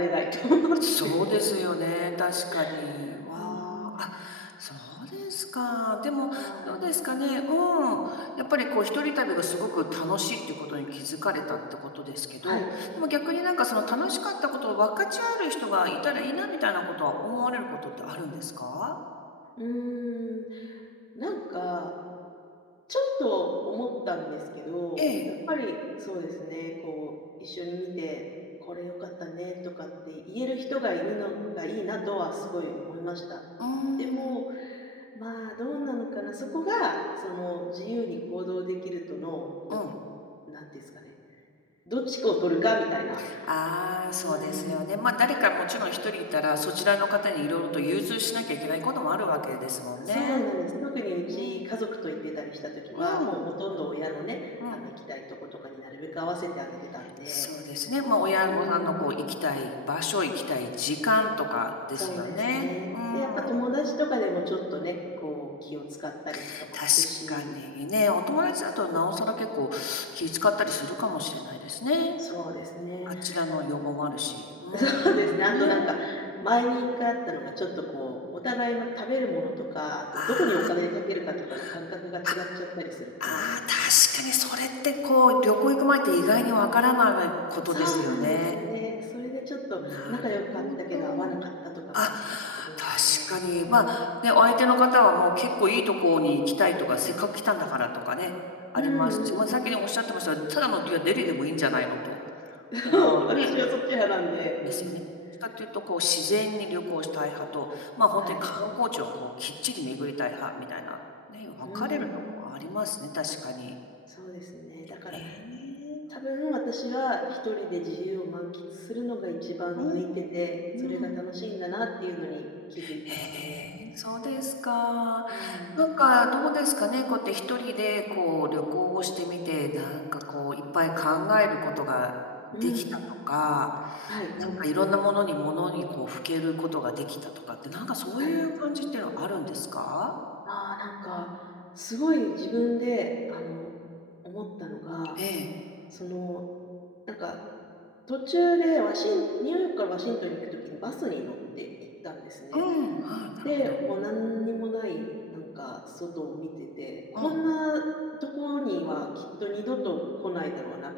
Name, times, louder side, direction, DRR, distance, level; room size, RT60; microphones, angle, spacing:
voice 1, 0.0-0.8 1.2-1.5 2.5-2.8 3.4-3.9 4.2-4.3 6.3-6.7 12.4-12.6 19.6-20.8 21.2-21.9 22.9-25.1 25.5-27.1 27.4-28.2 28.7-33.4 34.0-37.0 37.2-39.9 40.5-41.1 41.9-43.5 44.2-44.8 50.0-52.6 52.9-55.2 55.6-57.5 58.5-58.9 62.0-66.4 66.7-67.5 72.2-73.4 74.7-82.4 82.8-83.4 87.7-90.6 90.9-92.1 92.6-93.3 98.8-99.4 102.7-105.0 108.2-108.3 111.6-112.1 114.1-115.4 116.1-122.5 122.8-123.7 125.3-125.7 132.5-132.9 134.1-134.3 138.2-138.3 140.4-141.3 141.8-143.8 144.2-145.2 145.9-146.4 147.1-147.4 148.1-150.4 150.6-151.7 152.0-152.6 153.4-157.8 158.2-160.9, left 1 dB, 20° left, -1 dB, 2.9 m, -31 dB
voice 2, 0.8-18.9 25.0-25.3 33.6-34.4 39.7-39.9 43.2-50.4 51.3-51.7 52.9-53.3 54.6-54.8 57.3-63.6 66.3-72.2 73.1-75.9 80.1-80.7 81.5-81.8 82.2-82.4 83.2-88.6 89.8-91.4 91.9-98.3 98.7-102.2 102.9-103.5 104.7-105.0 105.4-111.0 111.3-113.7 115.1-116.1 119.8-120.0 120.7-121.1 122.8-132.1 132.5-132.8 133.3-140.1 145.2-145.5 152.5-153.3 157.1-157.3, left 3 dB, 80° left, 2 dB, 2.1 m, -27 dB
23.5 x 19.5 x 9.6 m, 2.5 s
head